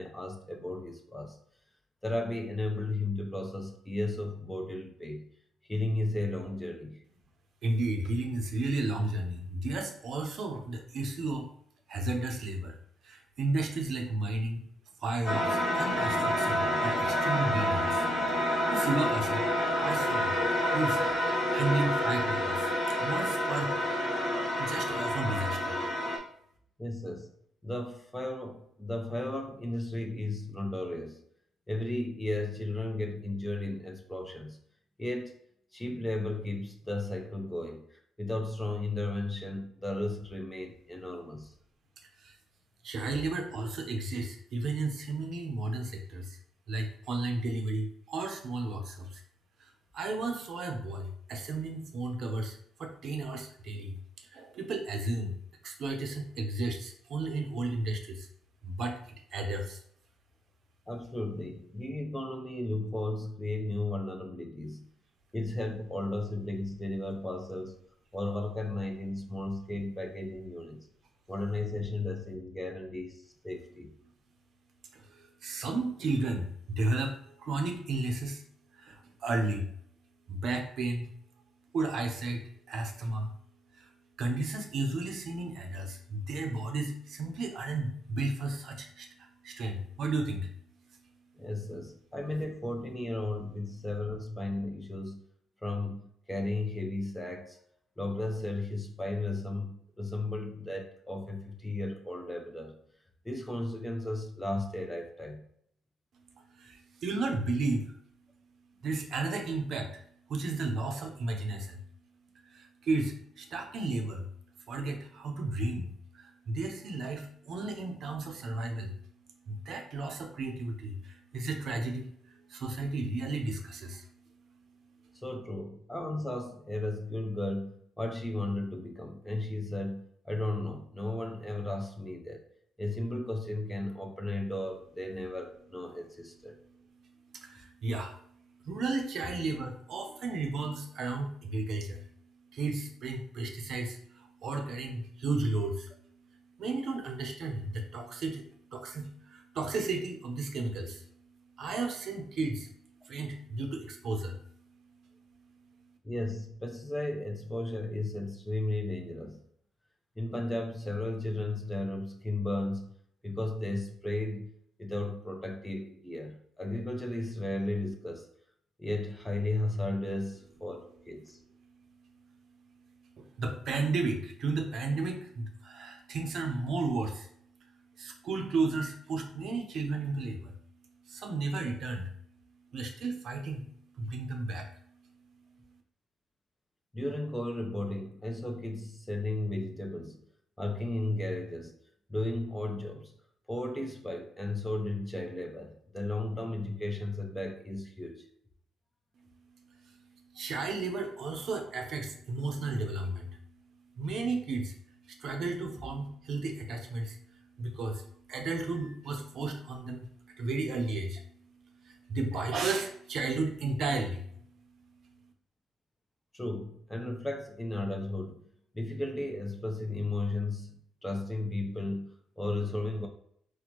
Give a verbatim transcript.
asked about his past. Therapy enabled him to process years of bottled pain. Healing is a long journey. Indeed, healing is really a long journey. There's also the issue of hazardous labor. Industries like mining, fireworks, and construction are extremely dangerous. Shiva Kashyap also is handling five years, once per just after disaster. Yes, yes. The fire, the firework industry is notorious. Every year, children get injured in explosions. Yet, cheap labor keeps the cycle going. Without strong intervention, the risks remain enormous. Child labor also exists even in seemingly modern sectors like online delivery or small workshops. I once saw a boy assembling phone covers for ten hours daily. People assume exploitation exists only in old industries, but it adds. Absolutely. Gig economy loopholes create new vulnerabilities. Kids help older siblings deliver parcels or work at night in small scale packaging units. Modernization doesn't guarantee safety. Some children develop chronic illnesses early back pain, poor eyesight, asthma. Conditions usually seen in adults. Their bodies simply aren't built for such st- strain. What do you think? Yes, yes. I met a fourteen year old with several spinal issues from carrying heavy sacks. Doctors said his spine resem- resembled that of a fifty year old laborer. These consequences last a lifetime. You will not believe there is another impact, which is the loss of imagination. Kids stuck in labor forget how to dream. They see life only in terms of survival. That loss of creativity is a tragedy society really discusses. So true. I once asked a rescued girl what she wanted to become, and she said, I don't know. No one ever asked me that. A simple question can open a door they never know existed. Yeah, rural child labor often revolves around agriculture. Kids spraying pesticides or carrying huge loads. Many don't understand the toxic, toxic, toxicity of these chemicals. I have seen kids faint due to exposure. Yes, pesticide exposure is extremely dangerous. In Punjab, several children developed skin burns because they sprayed without protective gear. Agriculture is rarely discussed, yet highly hazardous for kids. The pandemic, during the pandemic, things are more worse. School closures pushed many children into labor. Some never returned. We are still fighting to bring them back. During COVID reporting, I saw kids selling vegetables, working in garages, doing odd jobs. Poverty spiked, and so did child labor. The long term education setback is huge. Child labor also affects emotional development. Many kids struggle to form healthy attachments because adulthood was forced on them at a very early age. They bypass childhood entirely. True, and reflects in adulthood. Difficulty expressing emotions, trusting people, or resolving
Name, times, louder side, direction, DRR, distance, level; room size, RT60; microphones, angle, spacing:
voice 1, 0.0-1.4 2.0-5.3 5.7-7.0 26.8-27.3 27.6-31.2 31.7-34.6 35.0-35.3 35.7-41.5 60.9-64.9 65.3-67.7 68.1-70.8 71.3-73.9 91.4-95.2 95.6-97.6 98.0-102.7 103.2-105.5 125.1-132.4 132.8-136.6 156.0-159.5 160.2-162.9 163.2-164.5 164.8-168.3 168.8-171.4 186.9-190.2 190.6-191.7 192.1-193.1 193.5-198.2 216.3-218.4 218.7-223.1, left 2 dB, 10° left, 3 dB, 0.7 m, -35 dB
voice 2, 7.6-11.5 11.9-12.8 13.0-14.6 15.0-18.1 18.4-19.4 19.8-20.3 20.7-21.0 21.5-23.8 24.6-25.8 42.2-42.4 42.8-46.4 46.7-49.2 49.6-54.0 54.3-55.3 55.6-58.3 58.6-59.8 74.9-78.4 78.7-79.7 80.3-81.1 81.7-83.3 83.8-83.9 84.2-90.5 106.6-107.9 108.8-110.0 110.3-111.8 112.5-114.3 114.7-118.9 119.5-124.1 137.3-138.1 138.6-142.1 142.5-145.9 146.6-148.5 148.7-151.1 151.6-152.7 153.0-154.4 173.2-177.3 178.0-180.5 181.1-182.1 182.7-183.6 184.0-184.7 199.8-200.0 200.3-203.4 204.0-204.8 205.1-210.1 210.4-211.2 211.8-214.3, right 2 dB, 65° right, 4 dB, 0.7 m, -33 dB
sound 1, 15.2-26.2, equal, 55° left, 1.4 m, -29 dB
4.2 x 2.3 x 3.0 m, 0.67 s
cardioid pair, 90°, 0 cm